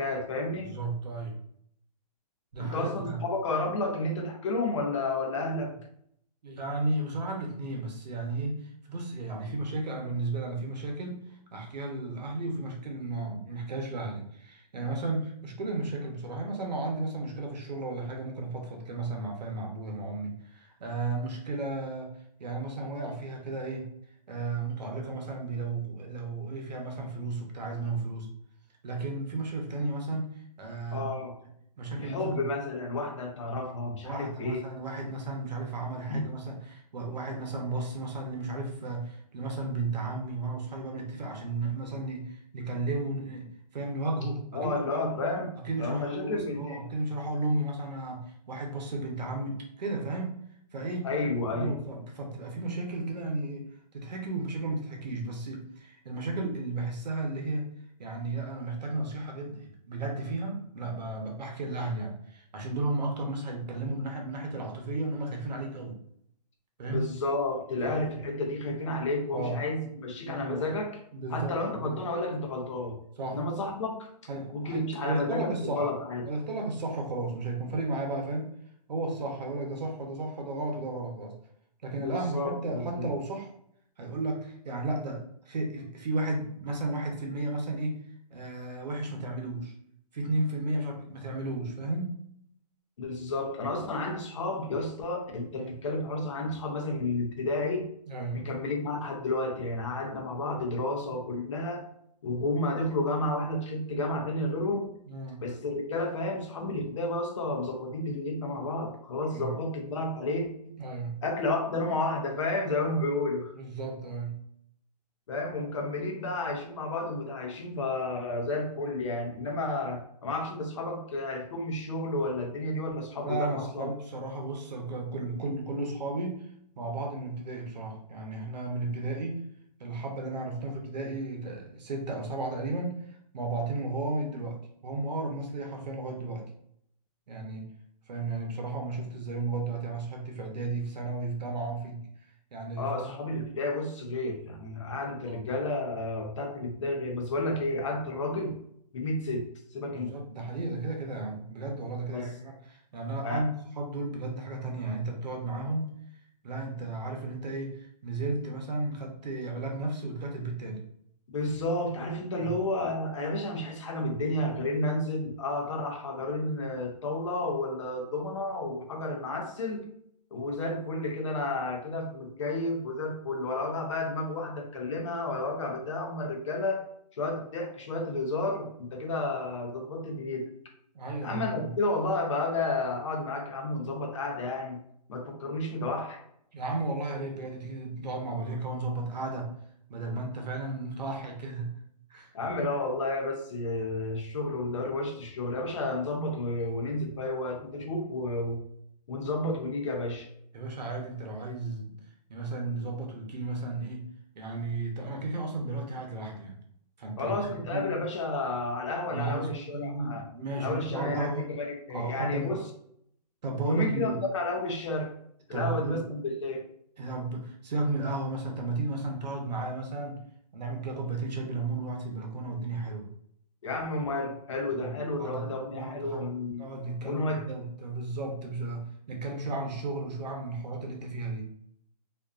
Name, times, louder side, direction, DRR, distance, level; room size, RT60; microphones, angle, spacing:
voice 1, 0.0-0.8 2.6-5.8 30.9-31.3 32.0-34.6 36.1-36.3 44.5-45.5 45.8-46.9 51.0-51.8 66.9-71.0 71.3-73.0 73.3-74.1 74.5-76.3 82.0-83.1 93.0-97.9 98.3-101.9 102.2-105.0 105.4-110.7 111.2-113.5 115.3-123.9 142.8-148.6 148.9-149.5 149.7-150.2 152.1-152.3 153.2-153.5 161.3-169.9 170.3-176.9 177.2-180.5 181.2-184.8 185.1-186.2 192.3-198.6 199.1-200.3 207.2-210.2 210.6-212.6 213.6-215.2 215.5-216.7 223.6-226.7 227.0-227.5, left 2 dB, 45° left, 2 dB, 0.6 m, -31 dB
voice 2, 0.6-1.4 2.5-3.2 6.4-11.2 11.5-22.1 22.4-23.9 24.3-28.3 28.8-30.3 30.6-31.1 31.8-32.5 34.0-45.1 45.6-50.4 50.7-51.1 51.6-53.7 53.9-57.7 58.0-66.0 66.8-67.1 67.7-68.0 69.3-69.6 70.2-70.7 71.1-72.0 73.2-73.4 74.3-75.9 76.3-78.5 78.9-81.3 81.8-83.5 84.0-88.0 88.3-89.7 90.1-92.2 95.4-95.8 98.1-98.5 105.0-105.4 109.2-109.5 110.8-111.2 113.5-114.4 123.2-126.4 126.8-129.5 129.8-136.4 137.3-137.7 138.1-142.1 142.5-143.1 144.8-144.9 145.2-145.4 149.9-153.5 153.8-155.9 156.4-160.8 162.4-162.6 180.9-181.7 186.5-189.5 189.9-191.7 192.1-192.3 200.5-202.0 202.3-204.1 204.3-206.6 207.0-207.4 207.7-207.9 209.1-211.5 211.9-212.5 213.4-214.2 215.5-216.0 217.0-220.2 220.5-223.1 224.8-226.2 226.6-231.4, right 2 dB, 80° right, 1 dB, 0.8 m, -34 dB
2.5 x 2.3 x 2.4 m, 0.69 s
hypercardioid pair, 165°, 21 cm